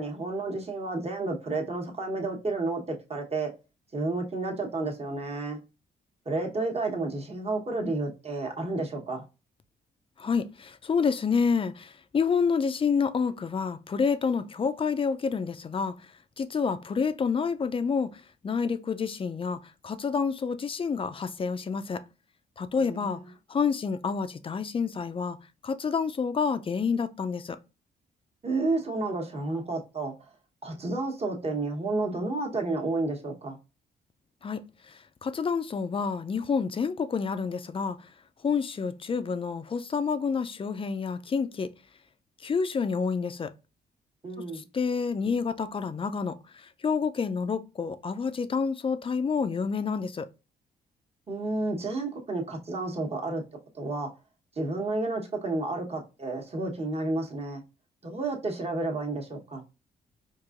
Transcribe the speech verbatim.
日本の地震は全部プレートの境目で起きるのって聞かれて、自分も気になっちゃったんですよね。プレート以外でも地震が起こる理由ってあるんでしょうか？はい、そうですね。日本の地震の多くはプレートの境界で起きるんですが、実はプレート内部でも内陸地震や活断層地震が発生をします。例えば、ね。阪神・淡路大震災は活断層が原因だったんです。えー、そうなんだ、知らなかった。活断層って日本のどのあたりに多いんでしょうか？はい。活断層は日本全国にあるんですが、本州中部のフォッサマグナ周辺や近畿、九州に多いんです。そしうん。て、新潟から長野、兵庫県の六甲、淡路断層帯も有名なんです。うーん、全国に活断層があるってことは、自分の家の近くにもあるかってすごい気になりますね。どうやって調べればいいんでしょうか？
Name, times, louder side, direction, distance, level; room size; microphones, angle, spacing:
voice 1, 0.0-3.5 3.9-5.6 6.3-9.2 22.8-23.2 28.4-30.1 30.6-33.6 44.2-44.6 51.3-53.4 53.7-54.1 54.6-57.6 58.0-59.6, right 2 dB, 35° right, 1.1 m, -31 dB
voice 2, 10.2-15.9 16.4-22.0 22.6-23.2 23.5-25.4 25.6-27.6 34.4-34.6 35.2-38.0 38.4-41.7 42.4-43.5 44.5-50.3, left 5 dB, 30° left, 0.4 m, -28 dB
4.6 x 2.6 x 2.4 m
cardioid pair, 75°, 18 cm